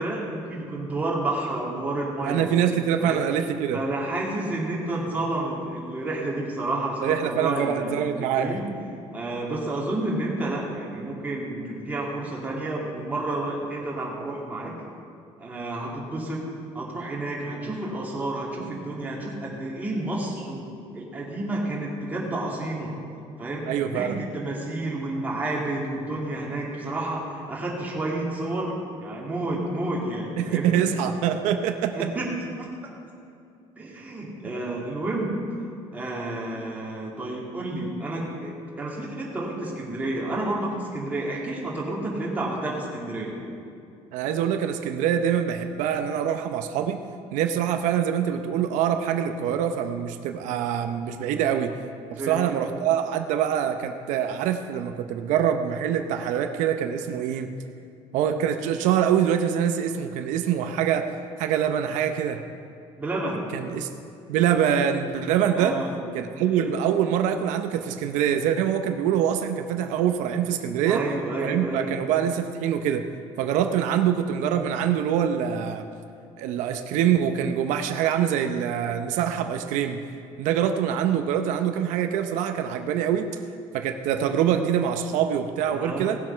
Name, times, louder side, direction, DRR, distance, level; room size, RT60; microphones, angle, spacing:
voice 1, 0.0-2.5 3.0-3.2 3.7-8.6 9.1-14.7 15.4-16.4 16.7-20.7 20.9-22.9 23.4-30.9 31.9-32.3 33.8-35.4 35.9-43.4 52.2-52.4 63.0-63.5 65.5-66.0 66.4-66.8 70.9-71.9 85.7-86.1, right 2 dB, 15° right, -4 dB, 2.3 m, -30 dB
voice 2, 2.2-3.8 7.0-8.6 23.7-24.2 26.8-26.9 30.4-32.1 44.1-47.0 47.3-51.7 52.1-57.5 58.1-61.1 61.4-62.4 63.5-63.9 64.3-65.8 66.1-71.0 71.4-73.1 73.4-75.9 76.4-80.0 80.4-83.3 83.7-86.2, right 9 dB, 85° right, 7 dB, 0.7 m, -24 dB
17.5 x 7.7 x 5.7 m, 2.5 s
cardioid pair, 175°, 12 cm